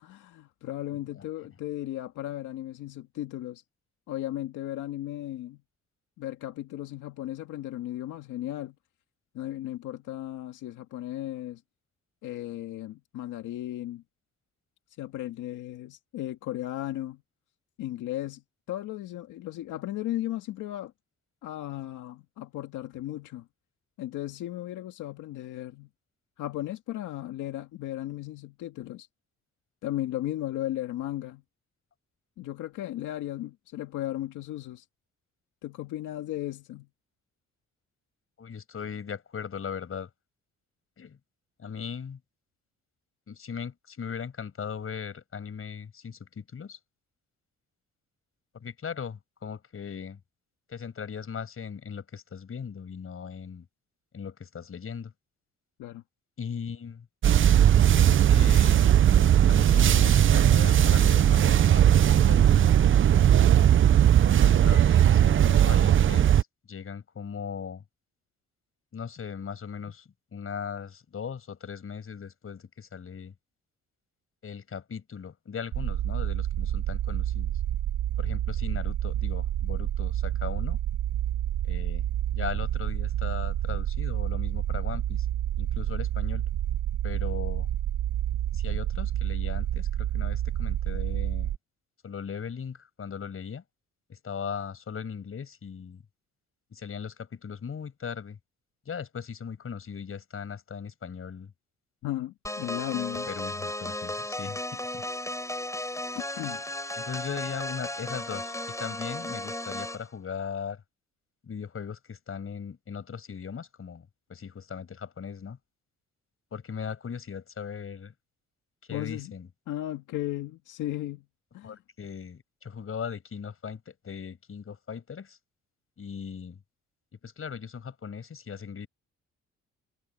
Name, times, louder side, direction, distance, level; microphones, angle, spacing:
voice 1, 0.0-3.6 4.1-5.6 6.2-8.8 9.3-11.6 12.2-14.0 15.0-17.2 17.8-20.9 21.4-23.5 24.0-25.9 26.4-29.1 29.8-31.4 32.4-34.9 35.6-36.9 55.8-56.0 102.0-103.3 106.1-106.6 118.9-119.3 119.7-121.3 121.5-121.8, left 14 dB, 90° left, 2.1 m, -35 dB
voice 2, 38.4-40.1 41.0-41.2 41.6-42.2 43.3-46.8 48.5-50.2 50.7-53.7 54.1-55.1 56.4-57.1 57.9-58.8 59.5-63.3 64.4-67.8 68.9-73.3 74.4-77.5 78.2-80.8 81.6-85.3 85.6-86.4 87.0-87.7 88.5-91.5 92.0-93.6 94.1-96.0 96.7-98.4 98.8-101.5 103.3-105.0 107.0-110.8 111.4-115.6 116.5-118.1 118.9-119.5 121.6-125.4 126.0-126.6 127.2-128.9, left 7 dB, 45° left, 6.8 m, -38 dB
sound 1, 57.2-66.4, right 10 dB, 40° right, 0.6 m, -19 dB
sound 2, 75.7-91.6, right 11 dB, 70° right, 1.2 m, -29 dB
sound 3, 102.4-110.1, left 1 dB, 10° left, 5.4 m, -35 dB
cardioid pair, 90°, 30 cm